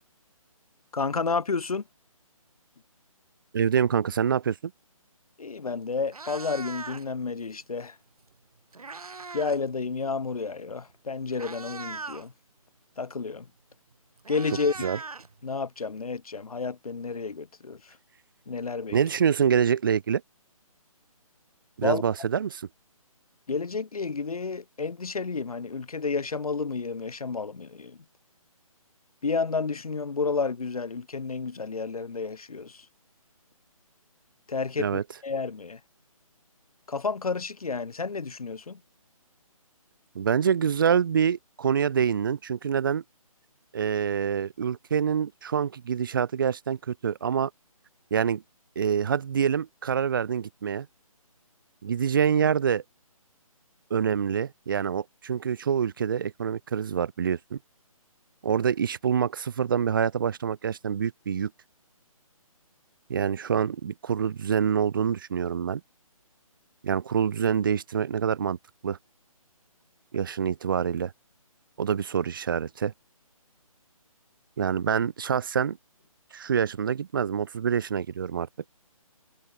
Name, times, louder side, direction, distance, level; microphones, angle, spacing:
voice 1, 0.9-1.8 5.4-8.0 9.3-12.3 13.0-13.5 14.3-14.9 15.4-18.0 18.5-19.0 21.8-22.0 23.5-28.0 29.2-32.9 34.5-35.8 36.9-38.8, left 4 dB, 80° left, 1.8 m, -31 dB
voice 2, 3.5-4.6 14.8-15.0 18.9-20.2 21.8-22.7 34.8-35.0 40.1-43.0 43.7-47.5 48.1-48.4 48.8-50.9 51.8-52.8 53.9-57.6 58.4-61.5 63.1-65.8 66.8-68.6 68.8-69.0 70.1-71.1 71.8-72.9 74.6-75.8 76.3-78.5, right 7 dB, 35° right, 0.6 m, -26 dB
Meow, 5.5-5.6 6.0-7.2 8.3-9.6 9.9-10.2 10.9-11.0 11.3-12.3 13.6-13.7 13.9-15.8, right 4 dB, 85° right, 2.6 m, -40 dB
hypercardioid pair, 160°, 19 cm